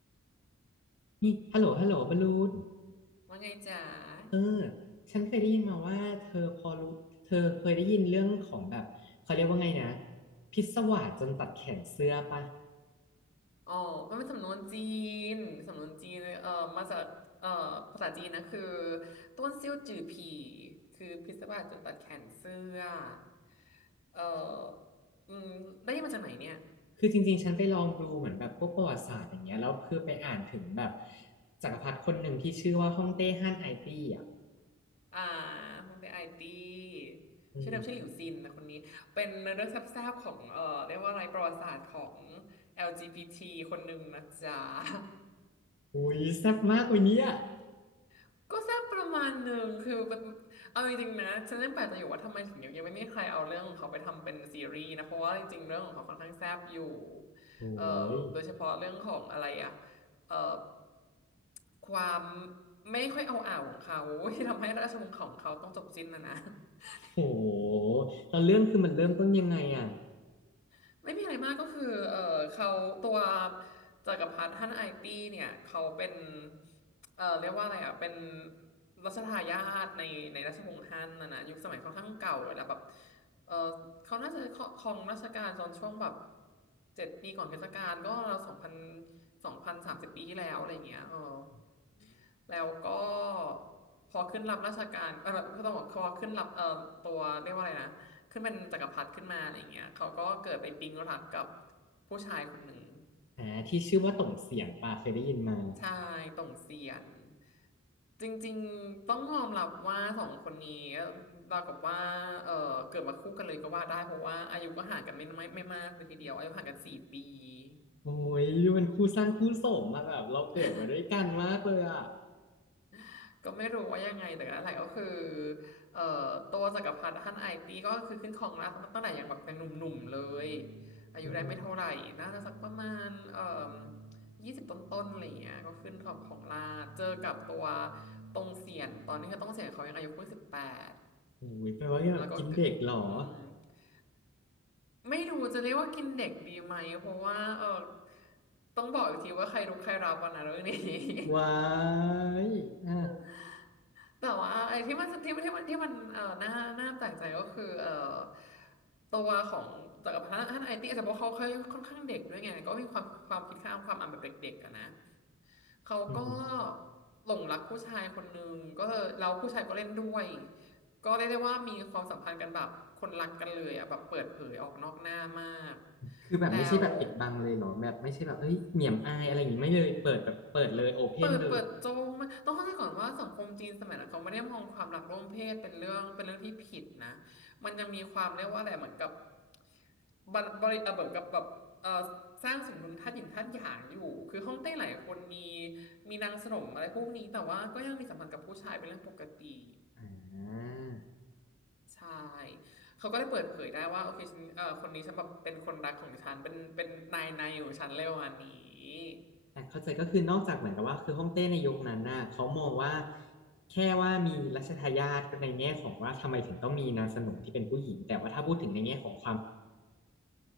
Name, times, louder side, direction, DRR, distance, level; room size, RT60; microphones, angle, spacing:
voice 1, 1.2-2.6 4.3-4.7 5.1-7.0 7.3-10.0 10.5-12.5 27.0-31.3 31.6-34.2 37.5-37.8 45.9-47.4 57.6-58.3 67.0-69.9 103.4-105.8 118.0-122.1 131.2-131.6 141.4-143.3 151.2-153.1 166.1-166.4 176.0-181.6 200.0-201.0 209.6-213.1 213.7-219.4, left 3 dB, 60° left, 7 dB, 0.9 m, -31 dB
voice 2, 3.3-4.3 13.7-17.1 17.4-20.7 21.0-23.2 24.1-24.7 25.3-26.6 35.1-37.2 37.6-42.4 42.8-45.1 48.1-60.0 60.3-60.6 61.8-62.5 62.8-66.5 66.8-67.1 71.0-76.5 77.2-78.5 79.0-83.2 83.5-83.8 84.0-86.2 87.0-89.0 89.4-91.5 92.5-93.6 94.1-101.5 102.1-103.0 105.8-107.3 108.2-117.8 120.5-120.8 122.9-130.7 131.1-133.9 134.4-140.9 142.1-142.4 143.1-143.6 145.0-148.2 148.8-151.3 153.0-153.7 154.0-158.7 159.1-164.9 165.9-166.8 167.2-170.7 171.0-175.8 176.2-177.1 181.2-189.2 190.3-191.5 191.8-192.2 192.4-199.7 202.0-209.2, left 4 dB, 35° left, 6 dB, 1.6 m, -38 dB
Organ, 129.3-139.6, right 3 dB, 55° right, 1.2 m, -53 dB
30.0 x 18.0 x 6.4 m, 1.4 s
head